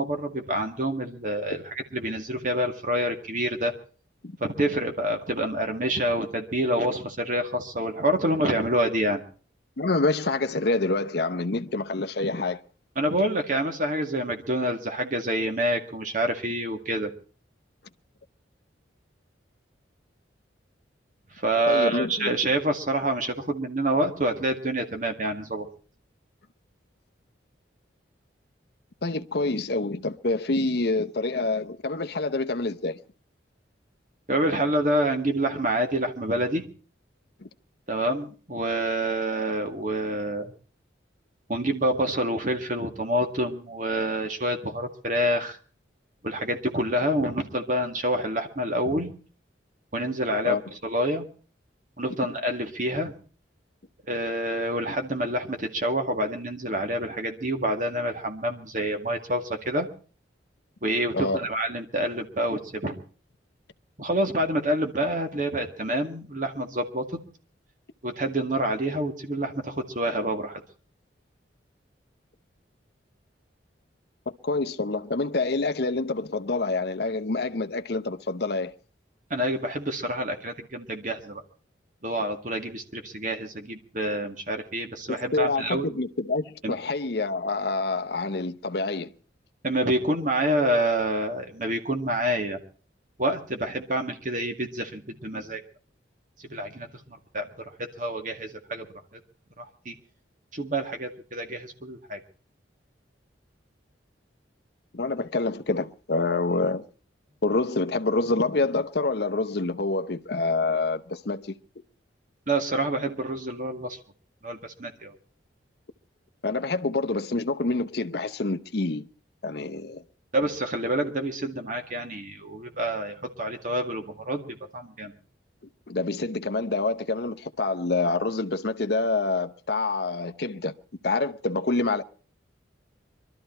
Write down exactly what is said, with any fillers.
بره بيبقى عندهم ال- الحاجات اللي بينزلوا فيها بقى الفراير الكبير ده، فبتفرق بقى، بتبقى مقرمشة وتتبيلة ووصفة سرية خاصة والحوارات اللي هم بيعملوها دي يعني. يا عم ما بقاش في حاجه سريه دلوقتي يا عم، النت ما خلاش اي حاجه. انا بقول لك يعني مثلا حاجة زي ماكدونالدز، حاجة زي ماك ومش عارف ايه وكده. طيب ماشي. فشايفها الصراحة مش هتاخد مننا وقت، وهتلاقي الدنيا تمام يعني ظبط. طيب كويس قوي. طب في طريقه كباب الحله ده بيتعمل ازاي؟ كباب الحلة ده هنجيب لحمة عادي، لحمة بلدي، تمام، و... و... ونجيب بقى بصل وفلفل وطماطم وشوية بهارات فراخ والحاجات دي كلها، ونفضل بقى نشوح اللحمة الأول، وننزل عليها اه. ببصلاية، ونفضل نقلب فيها أه ولحد ما اللحمة تتشوح، وبعدين ننزل عليها بالحاجات دي، وبعدها نعمل حمام زي مية صلصة كده، وإيه، وتفضل اه. يا معلم تقلب بقى وتسيبها. وخلاص بعد ما تقلب بقى هتلاقيها بقت تمام، اللحمة اتظبطت، وتهدي النار عليها وتسيب اللحمة تاخد سواها بقى براحتها. طب كويس والله. طب انت ايه الاكله اللي انت بتفضلها يعني، الأج- اجمد اكله انت بتفضلها ايه؟ أنا بحب الصراحة الأكلات الجامدة الجاهزة بقى، اللي هو على طول أجيب ستريبس جاهز، أجيب آه، مش عارف إيه، بس بس بحب أعمل اعتقد أوي. ما بتبقاش صحيه ع- عن الطبيعيه. لما بيكون معايا لما بيكون معايا وقت بحب أعمل كده إيه، بيتزا في البيت بمزاج، أسيب العجينة تخمر بتاع براحتها، وأجهز الحاجة براحتها براحتي، شوف بقى الحاجات وكده، أجهز كل الحاجة. انا بتكلم في كده. آه، والرز بتحب الرز الابيض اكتر ولا الرز اللي هو بيبقى بسمتي؟ لا الصراحة بحب الرز اللي هو الأصفر، اللي هو البسمتي أوي. انا بحبه برضه بس مش باكل منه كتير، بحس انه تقيل يعني. ده بس خلي بالك ده بيسد معاك يعني، وبيبقى يحطوا عليه توابل وبهارات، بيبقى طعمه جامد. ده بيسد كمان، ده وقت كمان لما تحط على على الرز البسمتي ده بتاع كبده، انت عارف، بتبقى كل معلقه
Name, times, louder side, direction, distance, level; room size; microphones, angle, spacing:
voice 1, 0.0-1.6 1.9-3.7 4.4-9.2 13.0-17.1 21.3-25.7 34.3-36.7 37.9-40.5 41.5-45.6 46.2-49.1 49.9-51.2 52.0-53.1 54.1-59.9 60.8-63.0 64.0-67.2 68.0-70.6 79.3-81.4 82.0-85.9 86.6-86.8 89.6-92.6 93.2-95.6 96.5-97.5 98.0-98.9 99.1-99.2 99.6-100.0 100.5-102.2 112.5-114.0 114.4-115.1 120.3-125.1, right 1 dB, 45° right, 2.0 m, -27 dB
voice 2, 9.8-12.6 21.7-22.3 29.0-33.0 37.4-37.5 50.4-50.6 61.1-61.4 74.3-78.7 85.3-89.1 95.3-95.4 104.9-106.8 107.4-111.6 116.4-119.1 119.4-120.0 125.9-130.7 131.0-132.0, left 3 dB, 55° left, 0.8 m, -27 dB
23.0 x 13.0 x 4.3 m
head